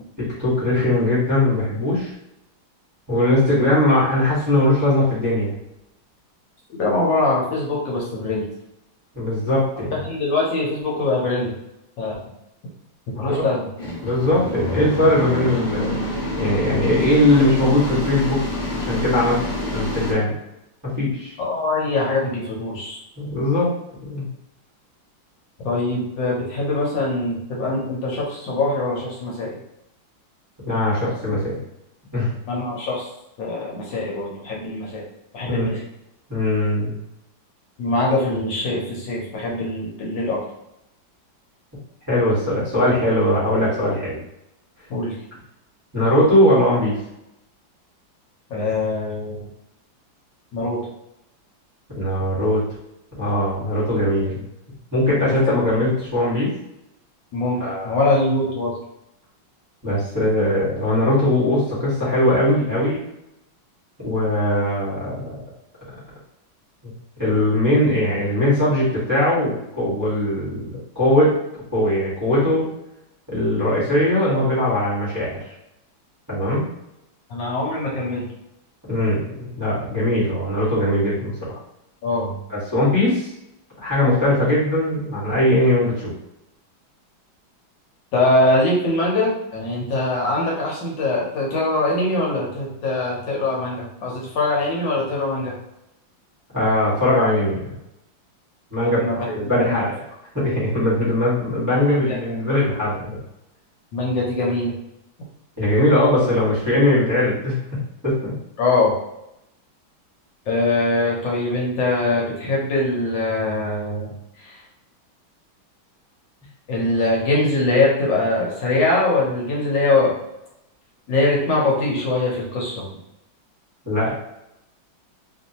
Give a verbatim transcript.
تيك توك رخم جدا ما بحبوش. والانستجرام ما- انا حاسس انه ملوش لازمه في الدنيا. ده عبارة عن فيسبوك بس بريل. بالظبط يعني. عامة دلوقتي فيسبوك بقى بريل، ملوش اه لازمة. بالظبط، ايه الفرق ما بين ال- يعني يعني ايه اللي مش موجود في الفيسبوك عشان كده عملت انستجرام؟ مفيش. اه أي حاجة بتجيب فلوس. بالظبط. طيب بتحب مثلا تبقى أن- أنت شخص صباحي ولا شخص مسائي؟ انا شخص مسائي. أنا شخص آه، مسائي برضه، بحب المساء، بحب بالليل. أمم. ما عدا في الشيء في الصيف بحب ال- بالليل أكتر. حلو السؤال، سؤال حلو، هقول لك سؤال حلو. قول لي. ناروتو ولا ون بيس؟ آه... ناروتو. ناروتو. اه ناروتو جميل. ممكن انت عشان انت ما كملتش ون بيس. ممكن آه. ولا ناروتو أصلا. بس آه، هو ناروتو بص قصة حلوة قوي قوي. و المين يعني المين سبجكت بتاعه والقوة، قوة يعني قوته الرئيسية ان هو بيلعب على المشاعر. تمام. أنا عمري ما كملته. امم. لا جميل، هو ناروتو جميل جدا بصراحة. اه. بس ون بيس حاجة مختلفة جدا عن أي أنمي ممكن تشوفه. انت ليك في المانجا يعني، انت عندك احسن ت- ت- تقرا انمي ولا ت- ت- تقرا مانجا، قصدي تتفرج على انمي ولا تقرا مانجا؟ آه، أتفرج على أنمي. مانجا انا بحب بالنسبة لي المانجا على حرق. فكره. مانجا مانجا بالنسبة لي حرق. المانجا دي جميله. هي جميلة اه، بس لو مش في أنمي بيتعرض. اه. آه، طيب انت بتحب ال الجيمز اللي هي بتبقى سريعه ولا الجيمز اللي هي اللي هي رتمها بطيء شويه في القصه؟ لا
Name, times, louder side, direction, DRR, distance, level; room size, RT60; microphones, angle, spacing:
voice 1, 0.2-2.1 3.1-5.5 9.1-10.0 13.2-13.4 14.0-16.0 16.4-18.4 18.7-19.5 19.7-20.3 21.0-21.4 23.2-23.7 24.1-24.3 30.6-31.6 32.1-32.3 35.4-35.8 36.3-37.0 42.1-44.2 45.9-46.9 51.9-52.6 53.2-54.4 54.9-56.5 57.6-58.0 59.8-63.0 64.0-65.4 66.8-66.9 67.2-71.3 71.7-72.7 73.3-75.4 76.3-76.6 78.9-81.6 82.5-83.3 83.8-86.1 96.5-97.7 98.7-99.0 99.3-99.9 100.3-103.2 105.6-107.6 108.0-108.3 123.8-124.1, left 1 dB, 10° right, -10 dB, 1.2 m, -20 dB
voice 2, 6.7-8.5 10.0-11.6 12.0-12.2 13.2-13.7 21.4-23.0 25.6-29.5 32.5-33.1 33.4-35.0 35.3-35.8 37.8-40.4 44.9-45.1 48.5-49.4 50.5-50.8 55.2-55.3 57.3-57.6 57.8-58.7 77.3-78.2 82.0-82.4 88.1-95.6 99.0-99.8 101.9-102.0 102.3-102.4 103.9-104.7 108.6-109.0 110.5-114.1 114.4-114.6 116.7-120.2 121.1-122.8, left 2 dB, 70° left, -3 dB, 1.5 m, -22 dB
sound 1, 13.8-20.1, left 1 dB, 55° left, 0.5 m, -27 dB
3.5 x 2.6 x 2.8 m, 0.85 s
omnidirectional pair, 2.2 m